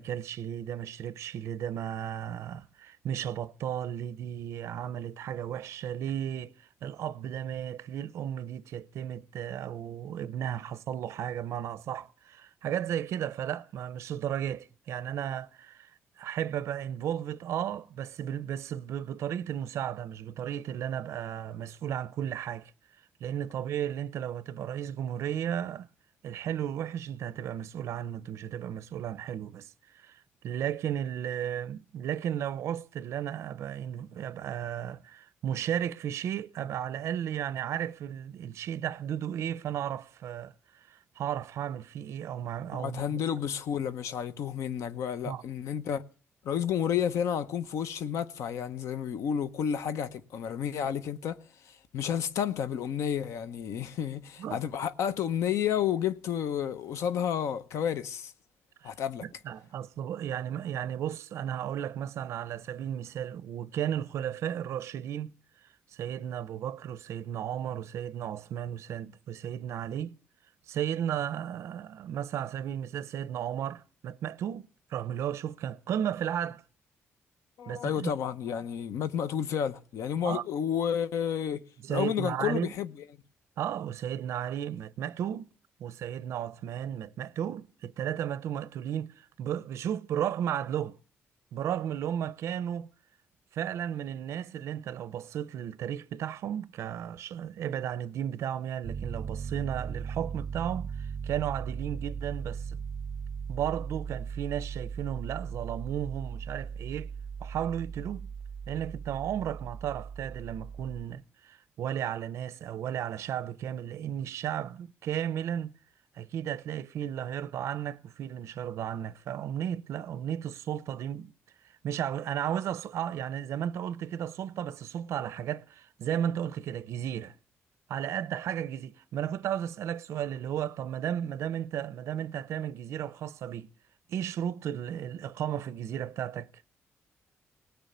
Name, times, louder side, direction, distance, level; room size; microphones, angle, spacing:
voice 1, 0.0-15.9 16.2-22.7 23.2-25.9 26.2-43.2 45.2-45.4 54.4-54.6 58.8-58.9 59.2-65.3 65.9-70.1 70.7-76.6 77.7-78.1 80.2-80.4 81.8-82.7 83.6-85.5 85.8-91.0 91.5-92.9 93.5-102.8 103.5-107.1 107.4-108.3 108.7-115.7 116.1-121.3 121.8-127.4 127.9-133.7 134.1-136.5, right 10 dB, 75° right, 0.6 m, -34 dB
voice 2, 42.7-46.0 46.4-51.4 51.6-58.3 58.8-59.3 77.6-81.6 81.9-82.9, left 8 dB, 80° left, 0.9 m, -31 dB
Piano, 98.8-111.0, right 6 dB, 40° right, 1.7 m, -38 dB
18.5 x 7.0 x 9.2 m
wide cardioid pair, 170°, 5 cm